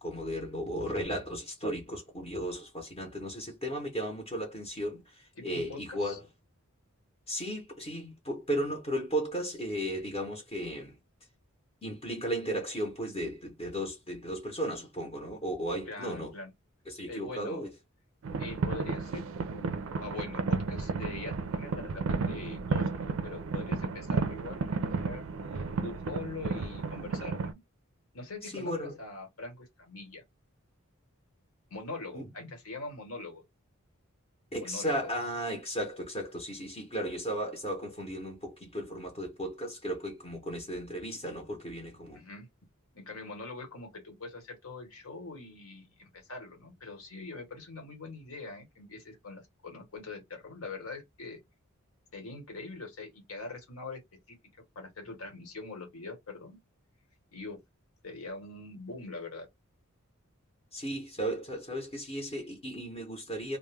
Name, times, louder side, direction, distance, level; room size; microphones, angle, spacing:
voice 1, 0.0-6.2 7.3-11.0 11.8-16.3 16.9-17.7 28.4-28.9 32.1-32.3 34.5-42.2 60.7-63.6, equal, 30° left, 0.7 m, -35 dB
voice 2, 5.4-6.2 15.9-16.5 17.1-17.7 18.4-19.3 19.5-19.7 20.0-27.6 28.1-30.2 31.7-33.4 34.6-35.1 42.1-42.5 42.9-51.4 52.1-54.0 54.3-54.4 54.7-56.6 57.3-57.6 58.0-59.5, left 3 dB, 80° left, 1.1 m, -43 dB
sound 1, 18.2-27.5, right 4 dB, 65° right, 0.4 m, -33 dB
2.2 x 2.0 x 3.2 m
head